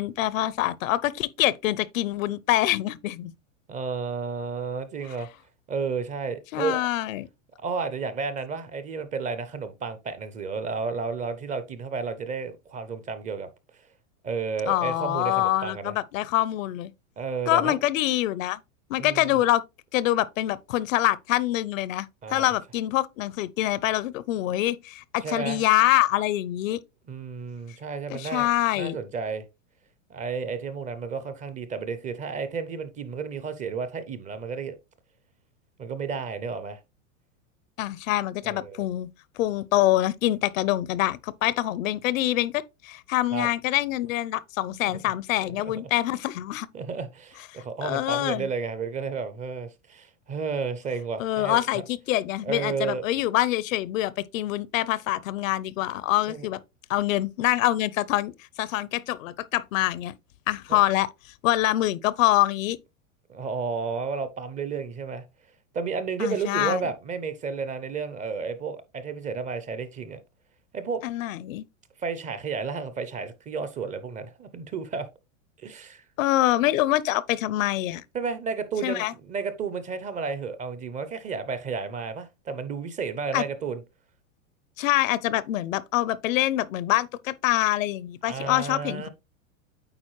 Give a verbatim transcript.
วุ้นแปลภาษาแต่อ้อก็ขี้เกียจเกินจะกินวุ้นแปลงอะเป็นเออจริงเหรอเออใช่ใชเออ่อ้ออาจจะอยากได้อันนั้นว่าไอ้ที่มันเป็นอะไรนะขนมปังแปะหนังสือแล้วแล้วแล้วที่เรากินเข้าไปเราจะได้ความทรงจำเกี่ยวกับเอออ๋อไอ้ข้อมูลในขนมปังแล้วกันนะก็แบบได้ข้อมูลเลยเออก็แต่ถ้ามันก็ดีอยู่นะมันอืมก็จะดูเราจะดูแบบเป็นแบบคนฉลาดท่านหนึ่งเลยนะอ่ถ้าเราแบบกินาพวกหนังสือกินอะไรไปเราก็จะโหยอัจใช่ไหมฉริยะอะไรอย่างนี้อืมใช่ใช่มันน่าก็ใช่น่าสนใจไอไอเทมพวกนั้นมันก็ค่อนข้างดีแต่ประเด็นคือถ้าไอเทมที่มันกินมันก็จะมีข้อเสียด้วยว่าถ้าอิ่มแล้วมันก็ได้มันก็ไม่ได้นึกออกไหมอ่ะใช่มันก็เอจะแบบพุงอพุงโตนะกินแต่กระดงกระดาษเข้าไปแต่ของเบนก็ดีเบนก็คทำรับ งานก็ได้เงินเดือนหลักสองแสนสามแสนเงี้ยวุ้นแปลภาษา แต่ของ เอ้อมันปั๊มเงินได้ออ เลยไงมันก็เลยแบบเฮ้อเฮ้อเซ็งว่ะเออให้อ้อใส่ขี้เกียจไงเออเบนอาจจะแบบเอออยู่บ้านเฉยๆเบื่อไปกินวุ้นแปรภาษาทำงานดีกว่าอ้อก็คือแบบเอาเงินนั่งเอาเงินสะท้อนสะท้อนกระจกแล้วก็กลับมาอย่างเงี้ยอ่ะพอแล้ววันละหมื่นก็พออย่างงี้อ๋อว่าเราปั๊มเรื่อยๆอย่างนี้ใช่ไหมแต่มีอันนึงที่เป็นรู้อ่ะใช่สึกว่าแบบไม่ make sense เลยนะในเรื่องเออไอ้พวกไอเทมพิเศษถ้ามาใช้ได้จริงอะไอ้พวกอันไหนไฟฉายขยายร่างกับไฟฉายคือย่อส่วนอะไรพวกนั้นมันดูแบบเออไม่รู้ว่าจะเอาไปทำไมอ่ะใช่ไหมในการ์ตูนยังใช่ไหมในการ์ตูนมันใช้ทำอะไรเหอะเอาจริงๆมันก็แค่ขยายไปขยายมาปะแต่มันดูวิเศษมากเลยในอาจการ์ตูนใช่อาจจะแบบเหมือนแบบเอาแบบไปเล่นแบบเหมือนบ้านตุ๊กตาอะไรอย่างงี้ป้าอ่คิดอ้อชอบเห็นา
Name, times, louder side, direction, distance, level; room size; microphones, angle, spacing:
voice 1, 0.0-3.3 6.5-7.3 14.7-16.9 17.5-18.6 18.9-19.6 19.9-26.8 28.1-29.0 37.8-39.1 39.4-46.7 47.5-48.5 51.2-56.6 56.9-60.1 60.5-61.1 61.4-62.8 66.2-66.9 71.0-71.6 76.2-78.0 78.8-79.1 83.3-83.4 84.8-89.1, left 15 dB, 75° left, 0.6 m, -25 dB
voice 2, 3.7-5.3 5.7-6.8 7.6-13.5 14.2-16.0 17.2-17.8 19.0-19.4 22.2-22.5 25.2-25.6 27.1-28.5 28.8-29.4 30.1-34.8 35.8-36.8 38.4-38.8 43.3-43.5 44.8-44.9 46.7-51.6 52.4-53.1 56.3-56.5 60.7-60.8 63.3-65.2 65.7-70.2 70.7-71.0 72.0-75.1 75.6-76.0 78.1-83.8 88.2-89.1, right 5 dB, 20° right, 0.5 m, -32 dB
8.8 x 4.2 x 3.0 m
supercardioid pair, 130°, 40 cm